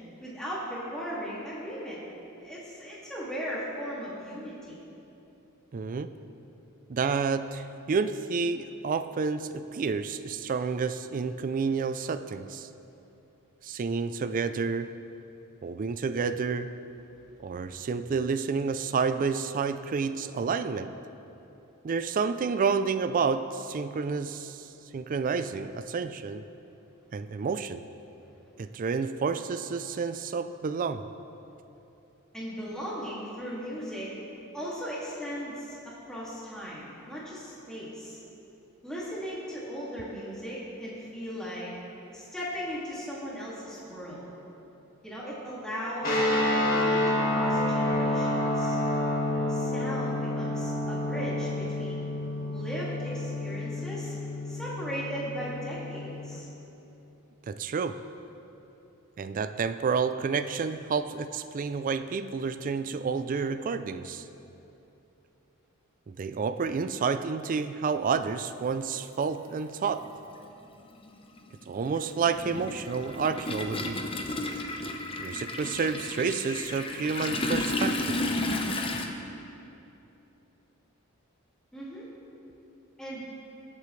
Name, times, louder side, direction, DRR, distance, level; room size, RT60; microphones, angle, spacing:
voice 1, 0.2-2.0 2.4-4.8 32.3-34.1 34.5-38.2 38.8-41.7 42.1-44.3 45.0-48.8 49.5-52.1 52.5-54.2 54.4-56.5 81.7-82.1 83.0-83.2, equal, 5° left, -8 dB, 2.2 m, -37 dB
voice 2, 5.7-6.1 6.9-12.7 13.6-14.9 15.6-16.7 17.4-20.9 21.8-26.4 27.1-27.8 28.6-31.1 57.5-58.0 59.2-64.3 66.1-70.1 71.7-74.0 75.2-78.2, right 5 dB, 40° right, 11 dB, 0.4 m, -30 dB
sound 1, 46.0-56.4, left 1 dB, 40° left, 2.5 m, -29 dB
Toilet flush, 68.6-68.7 69.9-70.1 70.4-79.1, left 2 dB, 25° left, 0.8 m, -32 dB
23.0 x 8.2 x 3.2 m, 2.9 s
head